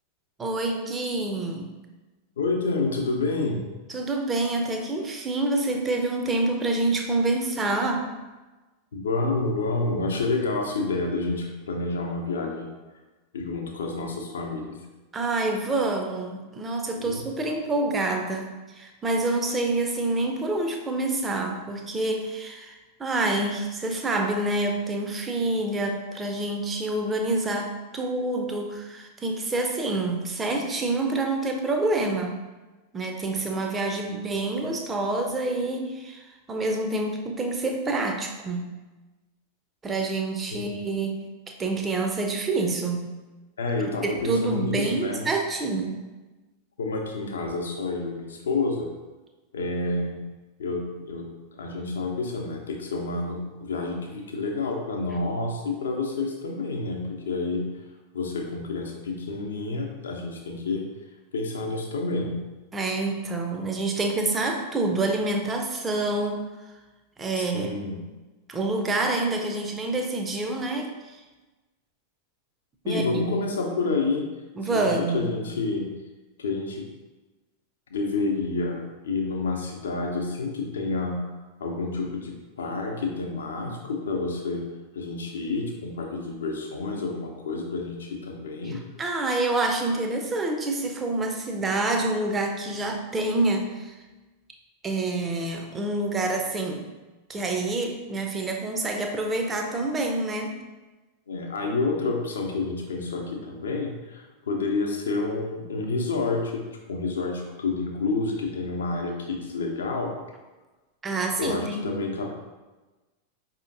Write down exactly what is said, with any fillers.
Oi, Gui. Oi, Cami, tudo bem? Tudo bem? Até que enfim você teve um tempo pra gente conversar. Vamos, vamos. Achei legal a sua ideia da gente planejar uma viagem junto com as nossas famílias. Ai, vamos. Nossa, eu tô super empolgada, mas eu não sei assim nem por onde começar, porque, ai, você sabe, né? Eu tenho filha, pra gente organizar tudo, tem que ser assim, certinho pra não ter problema, né? Tem que ser uma viagem bem gostosa e ao mesmo tempo tem que ser prático. Pra Sim. gente que tem criança é difícil. É, eu tava É tudo pensando nisso, bem né? certinho. Como aqui em casa é só eu e minha esposa, é, eu, eu, a gente tava pensando, né? Tem que ser uma viagem que fique legal pra nós e pra vocês também, né? Porque aí você com criança pequenininha, a gente tem que pensar nisso também. É, então, a gente tem que pensar tudo, alimentação, Sim. o lugar ainda que a gente nem decidiu, né? E E vamos aí, começar por aí. Você acha que a vamos. gente que a gente deveria ir numa cidade assim que tenha algum tipo de parque temático para você pra gente ir, tipo um parque de diversões, alguma coisa pra gente ir também? Ah, eu acho interessante se for uma cidade, um lugar que já tenha é, um lugar assim, que aí minha filha consegue aproveitar também, né? É, aí outra opção que a gente pensou aqui também poderia ser um, um resort, tipo um resort tudo incluso, que tem uma área kids legal. Ah, Eu sim, acho também que, a-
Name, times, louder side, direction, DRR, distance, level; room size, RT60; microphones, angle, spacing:
voice 1, 0.4-1.8 3.9-8.1 15.1-32.4 32.9-38.7 39.8-43.1 44.0-46.0 62.7-66.4 67.2-67.7 68.0-68.1 68.5-71.2 72.8-73.2 74.5-75.3 88.6-93.9 94.8-96.9 97.3-100.6 111.0-111.9, right 2 dB, 15° right, 3 dB, 0.5 m, -27 dB
voice 2, 2.4-3.6 8.9-12.7 13.3-14.8 34.1-34.2 40.5-41.0 43.6-45.3 46.8-48.9 49.5-50.2 50.6-51.3 51.5-57.6 58.1-60.8 61.3-62.4 67.4-68.0 72.9-74.3 74.7-75.9 76.4-76.8 77.9-81.3 81.6-84.6 84.9-88.8 101.3-110.1 111.4-112.3, left 3 dB, 65° left, 2 dB, 0.6 m, -29 dB
5.0 x 2.8 x 2.5 m, 1.2 s
figure-of-eight pair, 90°, 0 cm